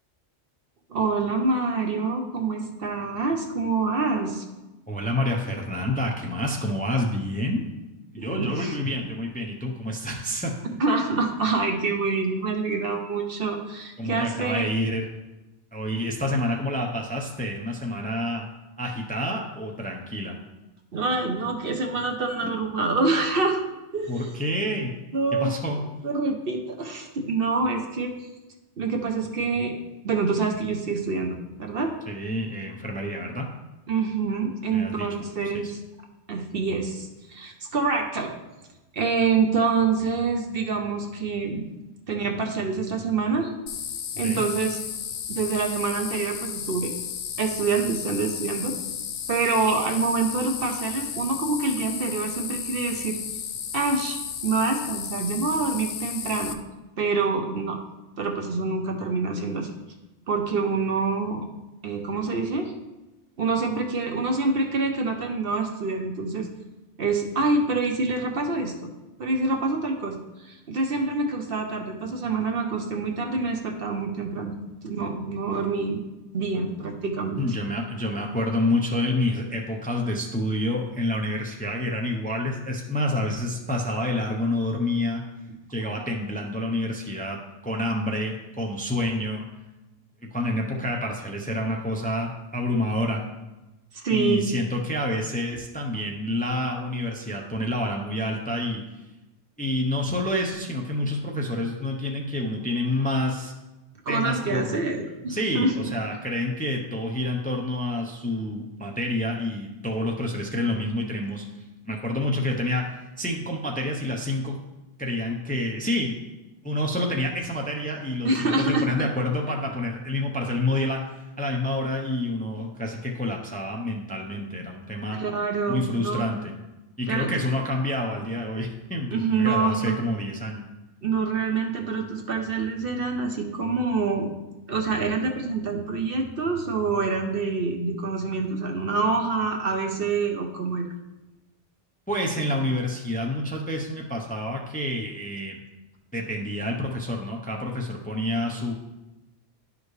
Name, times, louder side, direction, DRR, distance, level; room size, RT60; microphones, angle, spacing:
voice 1, 0.9-4.4 8.2-8.8 10.8-14.7 20.9-23.6 23.9-24.1 25.1-25.8 26.0-28.1 28.8-29.7 30.0-31.9 33.9-35.8 36.3-38.3 38.9-41.7 42.1-43.5 44.2-44.8 45.3-47.0 47.4-48.8 49.3-53.2 53.7-54.2 54.4-56.6 57.0-57.8 58.2-59.7 60.3-61.5 61.8-62.7 63.4-66.5 67.0-68.9 69.2-70.2 70.5-74.5 74.8-76.0 76.3-77.4 93.9-94.5 104.1-105.7 118.2-118.9 125.1-126.3 127.1-127.3 129.1-130.0 131.0-134.3 134.7-140.9, right 4 dB, 55° right, 3 dB, 1.0 m, -26 dB
voice 2, 4.9-7.7 8.1-10.5 14.0-15.0 15.7-18.4 18.8-20.4 22.4-22.5 24.1-24.9 25.4-25.8 32.1-33.5 34.7-35.1 35.5-35.7 44.2-44.4 77.4-85.2 85.7-87.4 87.6-89.4 90.3-93.2 94.1-98.8 99.6-103.5 104.1-104.8 105.3-114.6 115.0-116.2 116.6-125.2 125.7-126.5 127.0-130.6 142.1-145.6 146.1-148.7, left 1 dB, 10° left, 1 dB, 0.6 m, -28 dB
sound 1, 43.7-56.5, left 8 dB, 80° left, 0.9 m, -34 dB
10.5 x 5.0 x 3.2 m, 1.0 s
omnidirectional pair, 1.2 m